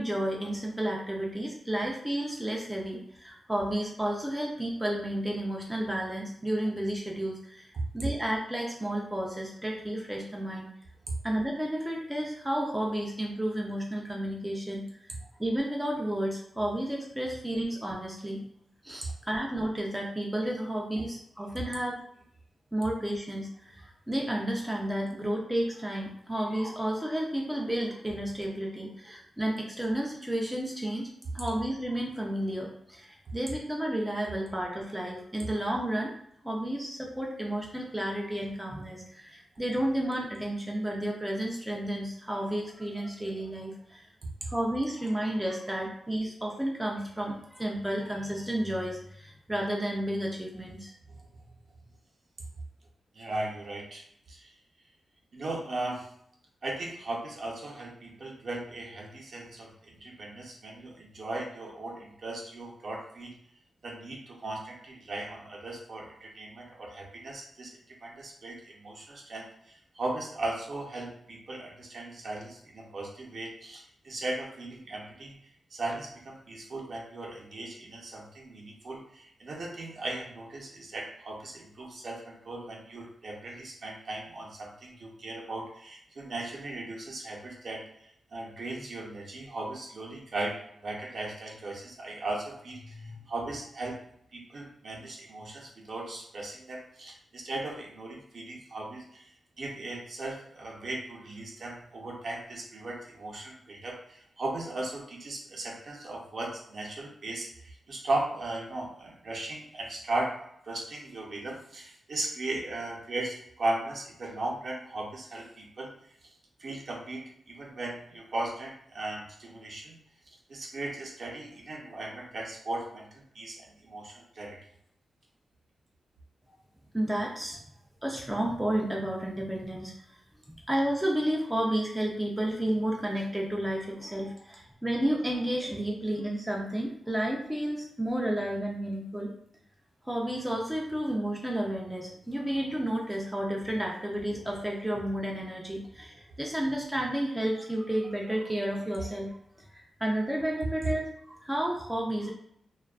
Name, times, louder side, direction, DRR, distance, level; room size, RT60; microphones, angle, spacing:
voice 1, 0.0-10.7 11.2-15.1 15.4-18.4 18.8-22.1 22.7-36.2 36.4-44.1 44.5-50.9 126.9-127.6 128.0-130.2 130.7-139.3 140.1-152.3, right 1 dB, 5° right, -1 dB, 0.3 m, -32 dB
voice 2, 53.1-54.5 55.3-56.1 56.6-63.4 63.8-75.4 75.7-94.0 94.3-99.2 99.6-110.4 110.6-115.9 116.6-120.0 120.5-124.6, right 2 dB, 50° right, -1 dB, 0.6 m, -37 dB
2.5 x 2.2 x 2.3 m, 0.71 s
wide cardioid pair, 145°, 0 cm